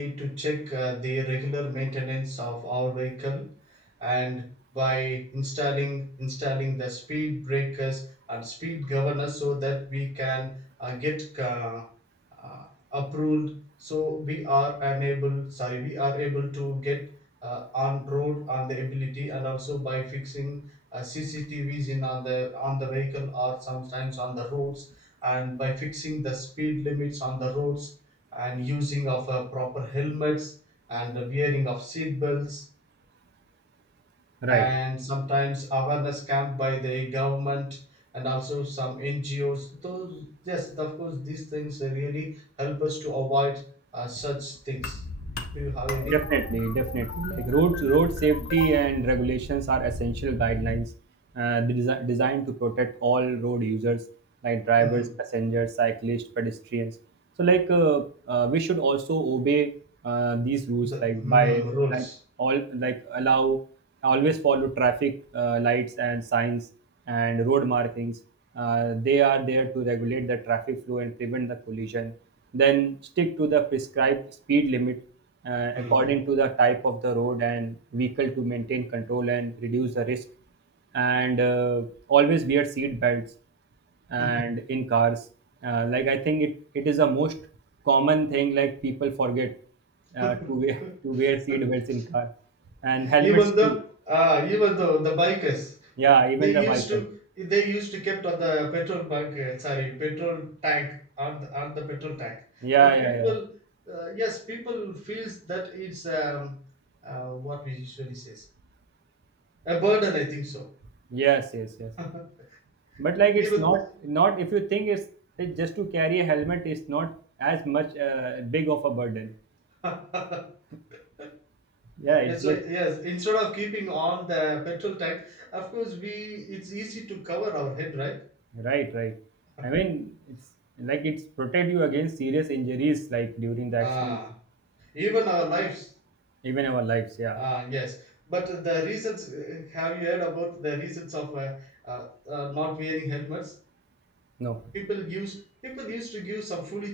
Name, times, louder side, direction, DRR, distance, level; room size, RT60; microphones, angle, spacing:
voice 1, 0.0-3.5 4.0-4.5 4.7-8.0 8.3-10.5 10.8-11.9 12.4-17.1 17.4-20.6 20.9-27.9 28.3-30.5 30.9-32.6 34.5-37.8 38.1-43.6 43.9-45.0 45.5-46.1 54.8-55.1 60.8-62.2 75.7-76.0 84.2-84.4 90.2-90.9 91.5-91.6 93.0-95.9 96.3-103.5 103.9-106.6 107.0-108.4 109.6-110.7 112.0-112.3 112.9-113.0 113.3-113.7 119.8-120.5 121.2-121.3 122.2-128.2 129.6-129.7 133.8-134.4 134.9-135.9 137.3-143.5 144.7-146.9, equal, 25° right, -6 dB, 0.8 m, -29 dB
sound 1, 44.8-50.8, left 3 dB, 55° left, 0.5 m, -34 dB
voice 2, 46.1-50.9 51.3-54.0 54.4-55.0 55.3-56.9 57.4-59.7 60.0-62.0 62.4-63.6 64.0-66.6 67.1-68.2 68.5-72.1 72.5-74.2 74.5-75.0 75.4-80.2 80.9-83.2 84.1-85.2 85.6-87.4 87.9-89.5 90.1-92.3 92.8-93.8 96.0-97.0 102.6-103.3 111.1-111.9 113.0-115.1 115.4-117.1 117.4-119.3 122.0-122.6 128.6-129.1 129.6-130.4 130.8-134.2 136.4-137.4 144.4-144.6, right 5 dB, 60° right, 8 dB, 0.4 m, -25 dB
5.4 x 2.1 x 2.9 m, 0.43 s
head